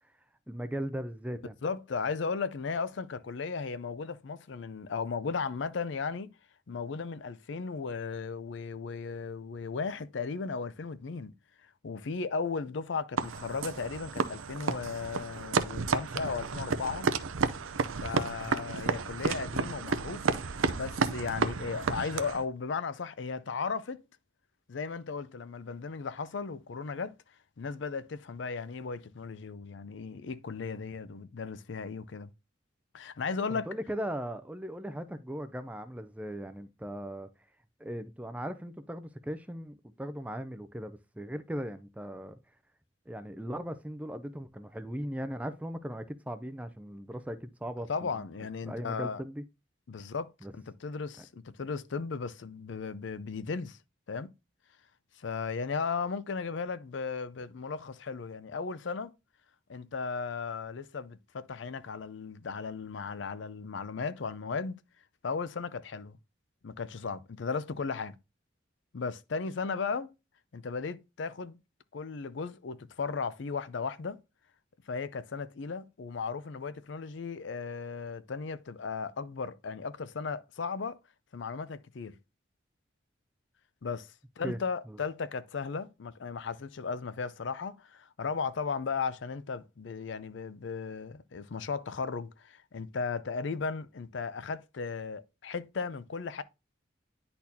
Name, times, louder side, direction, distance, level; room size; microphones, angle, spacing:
voice 1, 0.5-1.5 33.5-37.3 37.8-42.4 43.1-48.2 48.6-49.4 50.4-50.5 51.2-51.3 84.4-84.6 84.9-85.0, equal, 5° right, 0.4 m, -38 dB
voice 2, 1.6-6.3 6.7-11.3 11.8-17.1 18.0-20.4 20.7-24.0 24.7-27.2 27.6-32.3 32.9-33.7 47.9-49.2 49.9-53.8 54.1-54.3 55.2-59.1 59.7-64.8 65.2-66.2 66.6-68.2 68.9-70.1 70.5-71.6 71.9-74.2 74.9-81.0 81.3-82.2 83.8-96.4, left 5 dB, 65° left, 0.5 m, -36 dB
sound 1, 13.2-22.4, right 4 dB, 85° right, 0.6 m, -32 dB
10.0 x 4.2 x 2.7 m
head